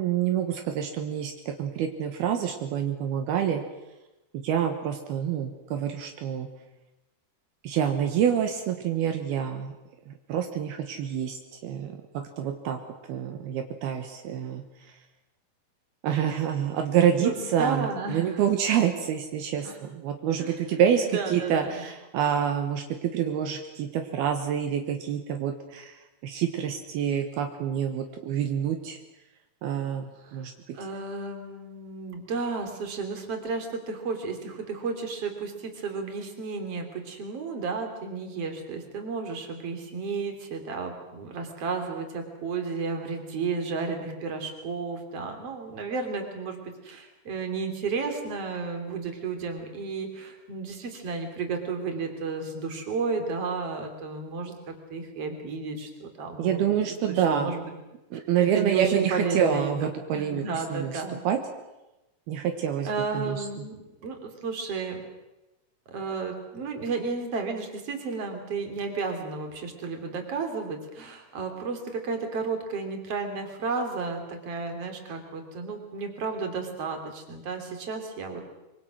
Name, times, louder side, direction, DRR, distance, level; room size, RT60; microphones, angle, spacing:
voice 1, 0.0-3.6 4.4-6.5 7.6-9.7 10.1-12.0 12.4-12.8 13.1-14.6 16.0-29.0 29.6-30.5 56.4-57.5 58.1-60.4 60.7-61.4 62.3-62.9 63.1-63.4, right 9 dB, 75° right, 5 dB, 3.3 m, -27 dB
voice 2, 17.2-18.4 19.6-19.8 20.4-20.5 20.9-21.8 30.2-30.5 30.7-56.6 57.1-57.7 58.1-61.2 62.8-65.0 65.9-78.4, right 4 dB, 40° right, 4 dB, 3.8 m, -33 dB
26.0 x 24.0 x 6.3 m, 1.0 s
omnidirectional pair, 4.6 m